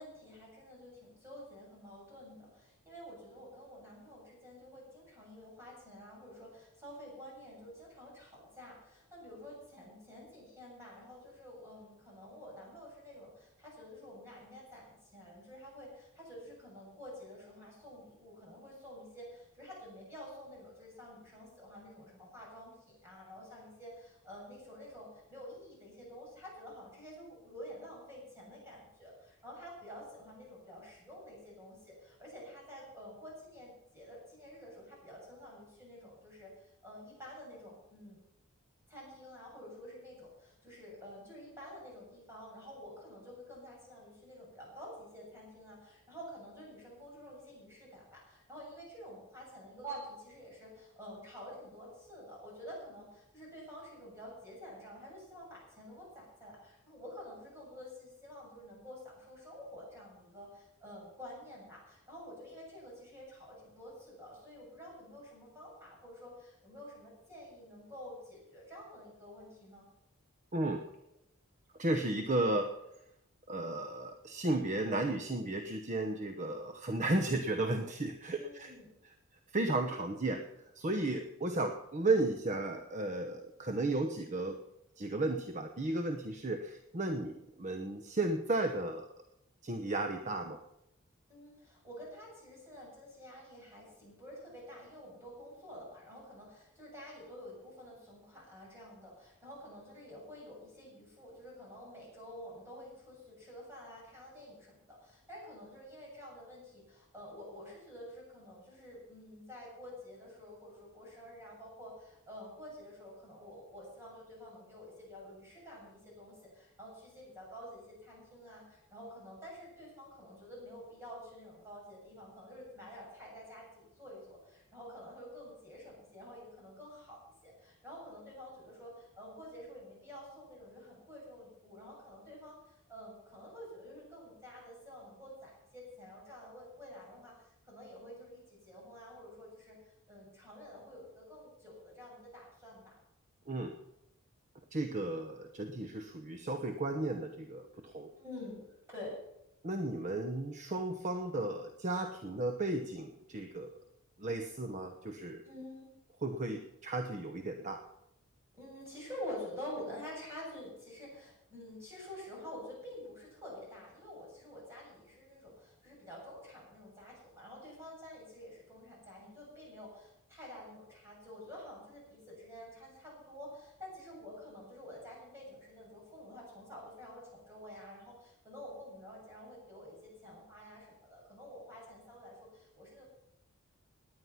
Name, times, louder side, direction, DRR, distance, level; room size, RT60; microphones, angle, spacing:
voice 1, 0.0-38.2 38.9-69.9 78.4-78.9 91.3-142.9 148.2-149.2 155.4-155.9 158.5-183.0, equal, 10° right, -4 dB, 7.4 m, -49 dB
voice 2, 70.5-70.8 71.8-72.7 73.5-78.7 79.0-79.1 79.5-80.5 80.7-84.6 85.0-89.1 89.6-90.6 143.5-143.7 144.7-148.4 149.6-153.7 154.2-155.6 156.2-157.8, right 2 dB, 35° right, 6 dB, 0.8 m, -34 dB
19.0 x 9.7 x 5.7 m, 0.86 s
head